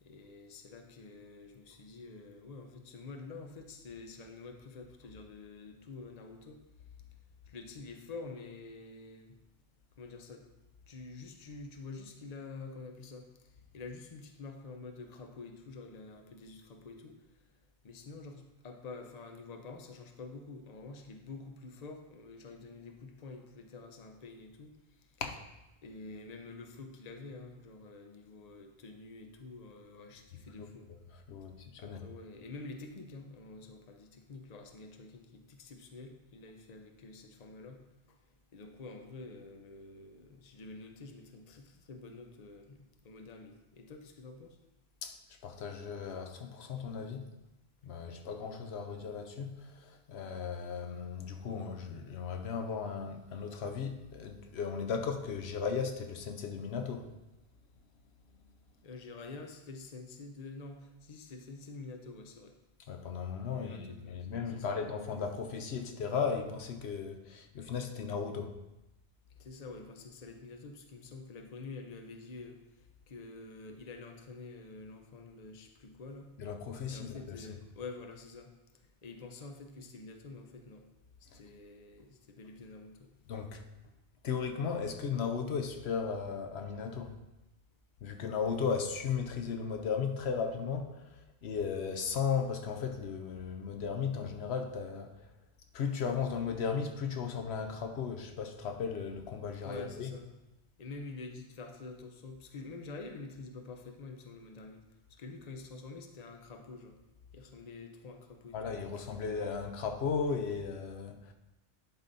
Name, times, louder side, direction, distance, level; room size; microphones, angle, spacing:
voice 1, 0.0-6.6 7.5-9.4 10.0-10.4 10.9-13.3 13.7-17.2 17.8-24.7 25.8-30.9 31.8-37.8 38.1-38.2 38.5-42.8 43.0-44.6 58.8-62.5 63.5-64.3 64.5-64.7 69.4-76.3 76.9-78.5 79.0-80.8 81.2-83.1 83.8-83.9 99.6-100.3 100.8-104.8 105.1-107.0 107.3-108.7, left 3 dB, 40° left, 0.8 m, -48 dB
voice 2, 30.3-32.0 45.0-45.2 45.4-47.3 47.8-57.1 62.8-68.5 76.4-77.6 81.3-81.4 83.3-83.6 84.2-87.2 88.0-95.3 95.7-100.2 108.5-111.3, left 6 dB, 75° left, 1.0 m, -36 dB
10.5 x 4.0 x 4.0 m
omnidirectional pair, 1.1 m